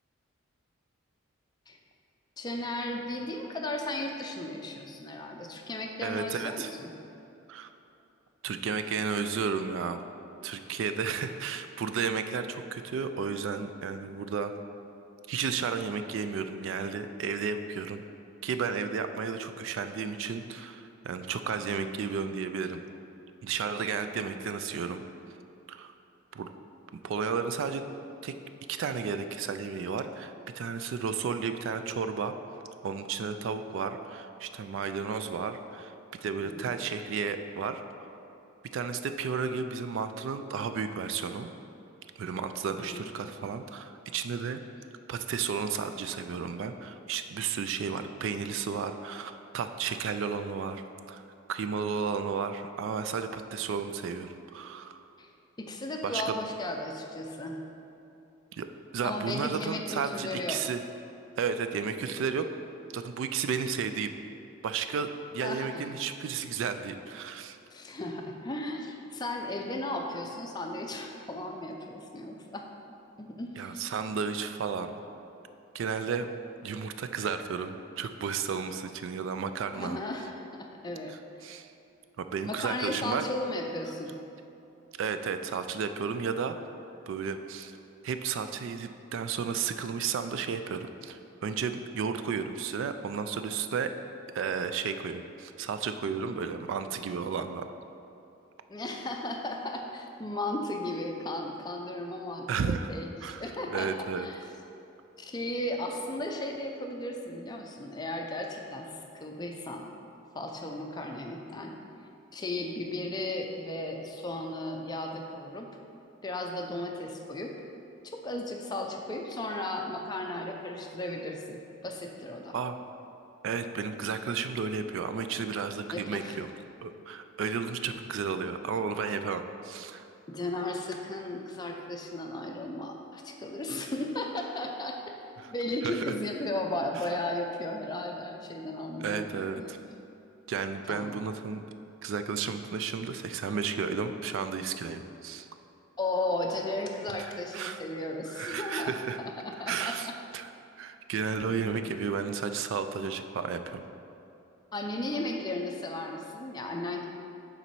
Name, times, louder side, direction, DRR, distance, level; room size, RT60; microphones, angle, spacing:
voice 1, 2.4-6.9 36.4-36.7 42.8-43.1 55.2-55.3 55.6-57.6 59.0-60.6 65.4-65.8 67.7-72.7 73.2-73.9 79.7-81.1 82.4-84.2 98.7-103.9 104.2-104.4 105.2-109.9 110.3-111.8 112.3-115.7 116.2-117.6 118.0-122.6 125.9-126.4 130.3-139.3 139.6-139.7 140.9-141.2 146.0-148.9 149.2-150.1 151.5-151.9 154.7-157.1, left 1 dB, 20° left, 2 dB, 0.4 m, -35 dB
voice 2, 6.0-6.7 7.5-7.7 8.4-10.0 10.4-14.5 15.3-18.0 18.4-22.8 23.4-25.0 25.7-25.9 26.3-26.5 27.0-27.8 28.2-28.4 28.7-32.3 32.8-35.9 36.2-38.1 38.7-41.5 42.2-44.6 45.1-50.8 51.1-55.0 56.0-56.3 58.5-58.7 58.9-60.8 61.4-62.5 62.9-64.1 64.6-67.6 73.6-75.0 75.7-76.3 76.6-80.0 81.1-81.7 82.2-83.3 85.0-86.6 87.1-87.7 88.0-93.9 94.3-97.7 102.5-102.9 103.2-104.3 122.5-122.8 123.4-126.5 126.8-130.1 135.4-135.5 135.8-136.1 137.0-137.1 139.0-139.8 140.5-141.6 142.0-145.5 147.2-147.8 148.3-149.2 149.7-150.1 150.3-150.5 150.8-153.8, right 6 dB, 65° right, 9 dB, 0.3 m, -33 dB
6.9 x 4.0 x 4.5 m, 2.8 s
head